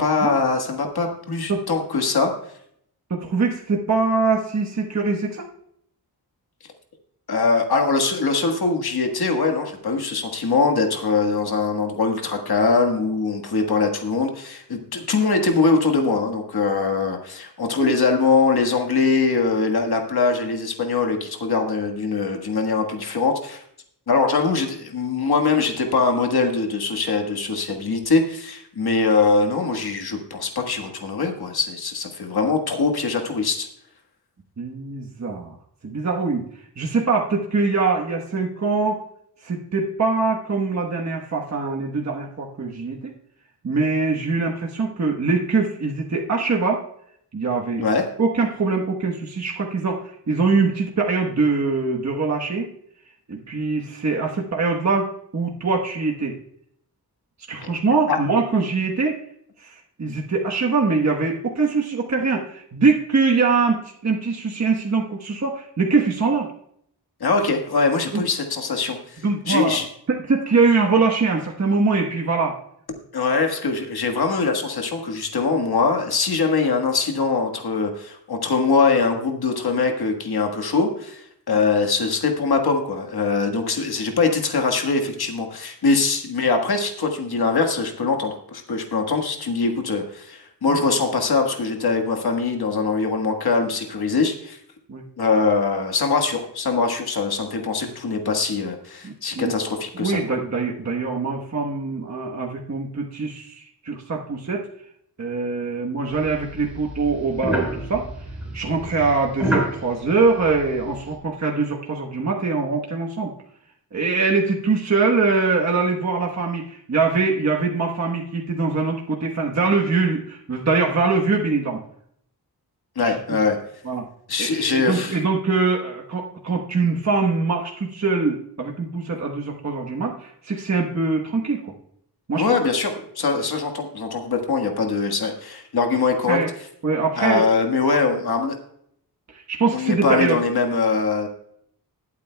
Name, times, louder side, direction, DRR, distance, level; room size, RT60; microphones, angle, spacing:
voice 1, 0.0-2.3 7.3-23.6 24.1-33.7 47.8-48.0 58.1-58.2 67.2-69.8 73.1-94.6 95.2-100.2 122.9-123.6 124.3-125.2 132.3-136.4 137.2-138.6 139.7-141.3, left 4 dB, 75° left, 4 dB, 1.6 m, -22 dB
voice 2, 3.1-5.4 17.9-18.0 34.6-35.5 35.8-36.4 36.8-39.0 39.4-43.1 43.6-46.8 47.3-47.8 48.2-52.7 53.3-56.3 57.5-59.2 59.6-66.5 68.1-68.2 69.2-69.8 70.1-72.6 90.7-90.8 94.9-95.0 99.0-99.5 99.9-104.7 105.2-108.1 108.5-113.3 113.9-121.8 123.0-123.1 123.8-124.1 124.4-131.6 132.3-132.6 136.3-136.5 136.8-137.4 139.5-140.4, right 4 dB, 45° right, 0 dB, 1.2 m, -23 dB
sound 1, 106.1-111.1, right 1 dB, 5° right, 4.4 m, -29 dB
20.5 x 8.5 x 2.3 m, 0.69 s
wide cardioid pair, 100°, 38 cm